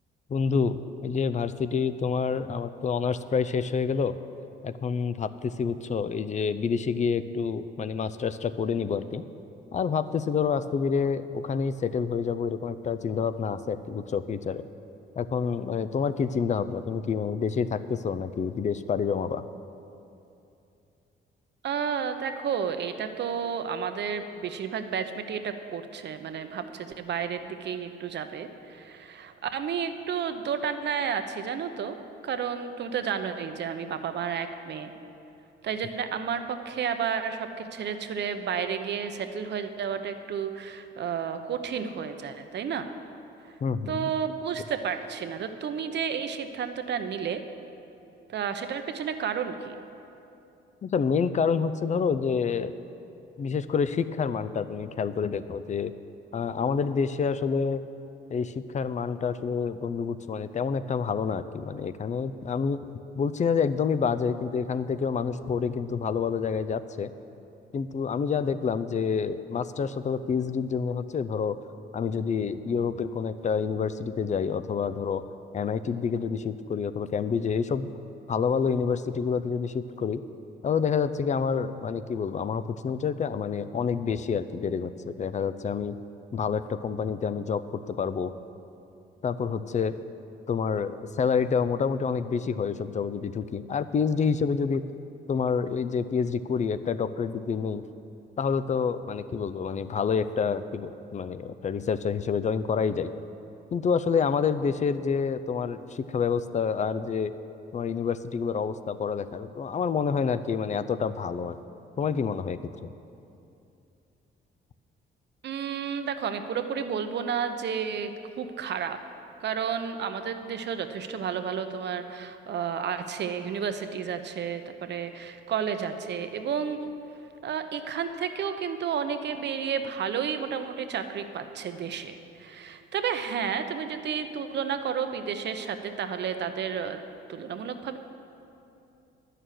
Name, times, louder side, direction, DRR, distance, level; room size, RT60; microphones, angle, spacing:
voice 1, 0.3-4.2 4.6-9.2 9.7-14.6 15.2-19.4 43.6-44.0 50.8-52.7 53.4-55.9 56.3-57.8 58.3-62.8 63.1-67.1 67.7-71.6 71.9-75.2 75.5-77.9 78.3-80.2 80.6-86.0 86.3-88.3 89.2-89.9 90.5-94.8 95.3-97.8 98.4-103.1 103.7-107.3 107.7-111.6 112.0-112.9, left 6 dB, 35° left, 13 dB, 0.5 m, -28 dB
voice 2, 21.6-32.0 32.2-34.9 35.6-42.9 43.9-47.4 48.3-49.7 115.4-118.1 118.4-119.0 119.4-126.9 127.4-137.0 137.3-138.0, right 7 dB, 60° right, 8 dB, 0.8 m, -31 dB
11.0 x 6.7 x 9.1 m, 2.8 s
cardioid pair, 90°, 20 cm